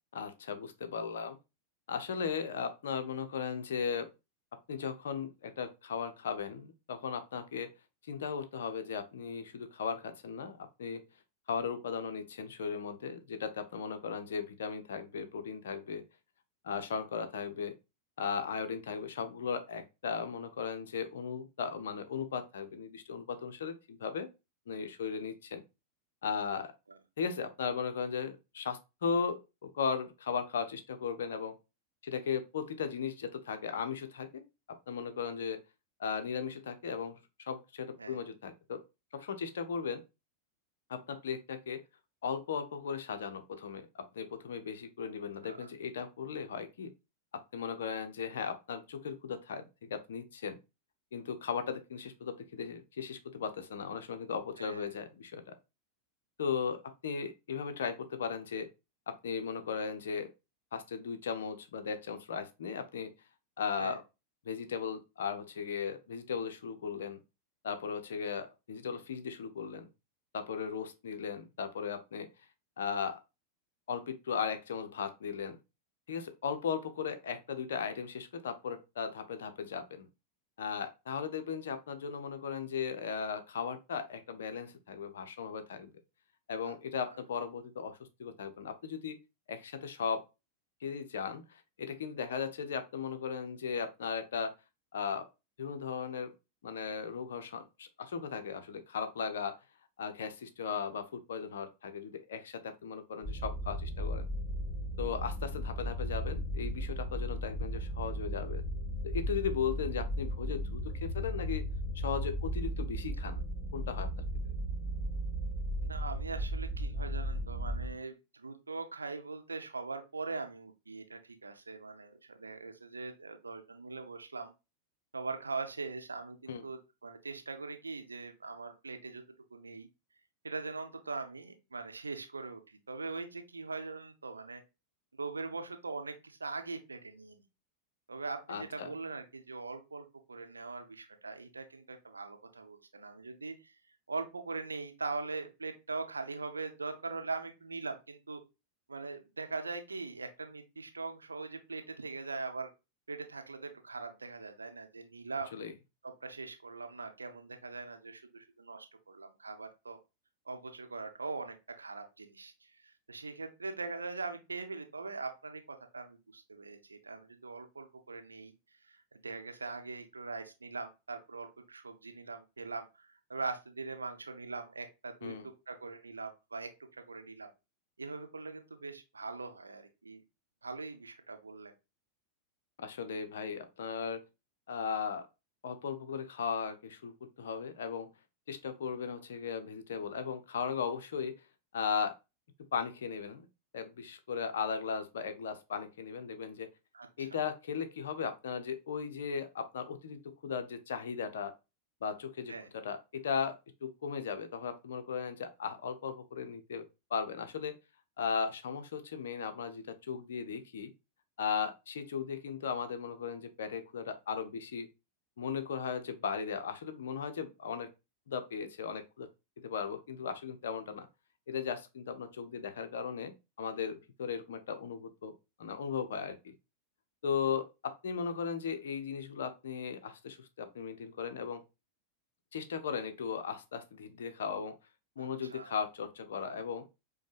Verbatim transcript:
আচ্ছা বুঝতে পারলাম। আসলে আপনার মনে করেন যে আপনি যখন একটা খাবার খাবেন, তখন আপনাকে চিন্তা করতে হবে যে আপনি শুধু খাবার খাচ্ছেন না, আপনি খাবারের উপাদানও নিচ্ছেন শরীরের মধ্যে। যেটাতে আপনার মনে করেন যে ভিটামিন থাকবে, প্রোটিন থাকবে, আ শর্করা থাকবে, আ আয়োডিন থাকবে। সবগুলোর একটা মনে করেন যে অনুতা মানে অনুপাত থাকবে। নির্দিষ্ট অনুপাত অনুসারে ঠিকভাবে আপনি শরীরে নিচ্ছেন। আ ঠিক আছে? আপনারা মনে করেন যে স্বাস্থ্যকর খাবার খাওয়ার চেষ্টা করবেন এবং সেটাকে প্রতিটা জিনিস যাতে থাকে, আমিষও থাকে, আপনার মনে করেন যে আ নিরামিষও থাকে এবং সবকিছু একটা হ্যাঁ, পরিমার্জিত থাকে। তো সবসময় চেষ্টা করবেন আপনার প্লেটটাকে অল্প, অল্প করে সাজানো প্রথম এ। আপনি প্রথম এ বেশি করে নিবেন না। আ দেখবেন যে এটা করলে হয় কি? আপনি মনে করেন যে হ্যাঁ, আপনার চোখের ক্ষুধা থা থেকে আপনি নিচ্ছেন। কিন্তু খাবারটা কিন্তু শেষ পর্যন্ত আপনি খেতে খেয়ে শেষ করতে পারতেছেন না। অনেক সময় কিন্তু অপচয় হ্যাঁ, হয়ে যায় বিষয়টা। তো আপনি এভাবে ট্রাই করতে পারেন যে, আপনি মনে করেন যে ফার্স্ট এ দুই চামচ বা দেড় চামচ রাইস নিয়ে আপনি আ হ্যাঁ, ভেজিটেবল আর হচ্ছে গিয়ে ভেজিটেবল দিয়ে শুরু করলেন। তারপরে হচ্ছে গিয়ে ভেজিটেবল ফিশ দিয়ে শুরু করলেন। তারপরে রোস্ট নিলেন। তারপরে আপনি আ অল্প একটু আর এক চামচ ভাত নিলেন। ঠিক আছে? অল্প, অল্প করে এক টা দুই টা আইটেম শেষ করে তারপরেরটা ধাপে, ধাপে যাবেন। আ তাহলে দেখবেন যে আপনার জন্য মনে করেন যে আ খাবারটা একটা ব্যালেন্স এ থাকবে, ভারসাম্যভাবে থাকবে। এবং এটা আচ্ছা। আপনার পরবর্তীতে অস্বস্তিকর থাকবে না। আপনি যদি একসাথে সব খেতেই যান, এটা কিন্তু দেখা যাচ্ছে যে আপনি মনে করেন যে আপনার একটা আ বিভিন্ন ধরনের মানে রোগ হওয়ার স আশঙ্কা থাকে আসলে। খারাপ লাগা, আ গ্যাস সৃষ্টি হওয়া বা ফুড পয়জন হওয়ার থাকে যদি একসাথে আপনি মনে করেন যে সব খাওয়ার চেষ্টা করেন। তো আস্তে, আস্তে ধাপে, ধাপে যাবেন। এই বিষয়টা আপনার জন্য দেখবেন যে সহজ হয়ে যাবে। তো একটু যদি বলতেন যে আপনি ভোজে দ্রুত খেয়ে ফেলেন নাকি সহজে অতিরিক্ত বেশি খান? কোনটা হয় আপনার ক্ষেত্রে? না আমি আসলে কি হয় জানেন তো? মানে দ্রুত খাই বলতে সবার পরে আমি উঠি এটা ঠিক আছে। মানে স দেখা গেছে যে এ দশ জন মিলে বসলাম। সবার খাওয়া শেষ। আমি হুম, কিন্তু মানে চেষ্টা করি কি যে আমার প্লেটে যতটুকু নেই সেটা যেন অন্তত আমি মানে শেষ করে উঠি। তবে ওই যে কি হয় জানেন তো? মানে লোভের বশত অনেক কিছু আগেই প্লেটে নিয়ে নিই। তবে আপনি যেটা আচ্ছা। বললেন আরকি যে অল্প, অল্প করে নেওয়ার বিষয়টা, এটা কিন্তু একটা ভালো কথা বলছেন। আমি যদি অল্প করে নেই তাহলে প্লেটটাও খালি হবে। দরকার হলে আমি একটু নিলাম। কিন্তু মানে দেখা যায় কি একটা নির্দিষ্ট অংশ ওই যে প্লেটে থেকে যায় আবার প্লেটে থাকলে তো একটু খারাপ দেখা যায়, তাই না? যে নিলাম, আসলেই। সবটা শেষ করলাম না। কেমন দেখা যায় না যে শুধু, শুধু নষ্ট করলাম। খাবার তো অপচয় করাটাও অনেকটা খারাপ জিনিস। তো সেক্ষেত্রে দেখা যায় যে আমি খেয়ে ফেলি। তবে আপনার এই কথাটা আমি বুঝতে পেরেছি। এটা আমি যদি অল্প, অল্প করে নেই, দেখা গেছে আগে একটু রাইস নিলাম, তারপরে অল্প একটু সবজি নিলাম, খেলাম। তারপরে আস্তে ধীরে মাংস নিলাম, এক টা দুই হুম, টুকরা করে নিলাম বা এক টুকরা করে নিলাম। এভাবে করলে কিন্তু বেশ ভালো হয় আরকি। ভালোই বিষয়টা বললেন। আসলে ভাই আপনার আ অল্প, অল্প করে খাওয়া আগে শুরু করতে হবে এবং চেষ্টা করবেন হচ্ছে গিয়ে ভেজিটেবল এবং খাওয়ার আগে অবশ্যই আ একটু পানি খেয়ে নিবেন। এ বিশেষ করে আধা গ্লাস বা এক গ্লাস পানি খেয়ে নিবেন। দেখবেন যে আচ্ছা। এটা খেলে কি হবে আপনার যে ওই যে আপনার অতিরিক্ত ক্ষুধার যে চাহিদাটা বা চোখে যে হ্যাঁ, ক্ষুধাটা এটা একটু কমে যাবে। তখন আপনি মনে করেন যে আ অল্প, অল্প করে নিতে পারবেন। আসলে আ সমস্যা হচ্ছে মেইন আমরা যেটা চোখ দিয়ে দেখি আ সেই চোখ দিয়ে কিন্তু আমাদের মনে করেন যে পেটের ক্ষুধাটা আরো বেশি মনে করা হয় যে বাড়িয়ে দেয়। আসলে মনে হয় যে অনেক ক্ষুধা পেয়েছে, অনেক ক্ষুধা খেতে পারবো। কিন্তু আসলে কিন্তু তেমনটা না। এটা জাস্ট কিন্তু আপনার চোখ দিয়ে দেখার কারণে আমাদের ভিতরে এরকম একটা অনুভূত মানে অনুভব হয় আরকি। তো আপনি মনে করেন যে এই জিনিসগুলো আপনি আস্তে-সুস্তে আপনি মেইনটেইন করেন এবং চেষ্টা করেন একটু আস্তে, আস্তে ধীরে, ধীরে খাওয়া এবং মনোযোগ আচ্ছা। দিয়ে খাওয়ার চর্চা করা এবং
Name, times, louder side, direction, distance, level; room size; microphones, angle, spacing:
voice 1, 0.1-1.4 1.9-4.1 4.7-7.7 8.1-11.0 11.5-16.0 16.6-17.7 18.2-24.3 24.7-25.6 26.2-26.7 27.2-31.6 32.0-35.6 36.0-37.2 37.5-38.8 39.1-40.0 40.9-41.8 42.2-46.9 47.3-50.6 51.1-55.5 56.4-58.7 59.1-60.3 60.7-63.1 63.6-64.0 64.5-67.2 67.6-69.9 70.3-72.3 72.8-73.2 73.9-75.6 76.1-80.1 80.6-85.9 86.5-89.2 89.5-90.2 90.8-94.5 94.9-95.3 95.6-96.3 96.6-99.6 100.0-104.3 105.0-108.6 109.0-111.6 111.9-113.4 113.7-114.1 126.5-126.6 138.5-138.9 155.5-155.7 175.2-175.5 182.8-184.2 184.7-185.3 185.6-188.1 188.5-191.4 191.7-192.2 192.7-193.5 193.7-196.7 197.2-201.5 202.0-207.8 208.2-210.9 211.4-214.9 215.4-217.9 218.3-219.3 219.6-221.1 221.5-225.3 225.6-226.5 227.2-231.6 232.5-234.8 235.2-236.9, left 6 dB, 65° left, 0.6 m, -37 dB
voice 2, 54.6-55.0 63.8-64.0 86.6-86.7 113.2-113.4 115.8-124.5 125.1-129.2 129.5-129.9 130.4-134.6 135.2-137.4 138.1-143.8 144.1-148.4 148.9-152.7 153.1-155.5 156.0-160.0 160.5-168.5 168.9-176.7 177.1-177.5 178.0-180.2 180.6-181.7 196.9-197.4 202.5-202.7 235.2-235.7, right 3 dB, 75° right, 0.7 m, -41 dB
sound 1, 103.2-117.9, equal, 20° left, 2.3 m, -35 dB
5.0 x 2.1 x 3.3 m
figure-of-eight pair, 90°, 0 cm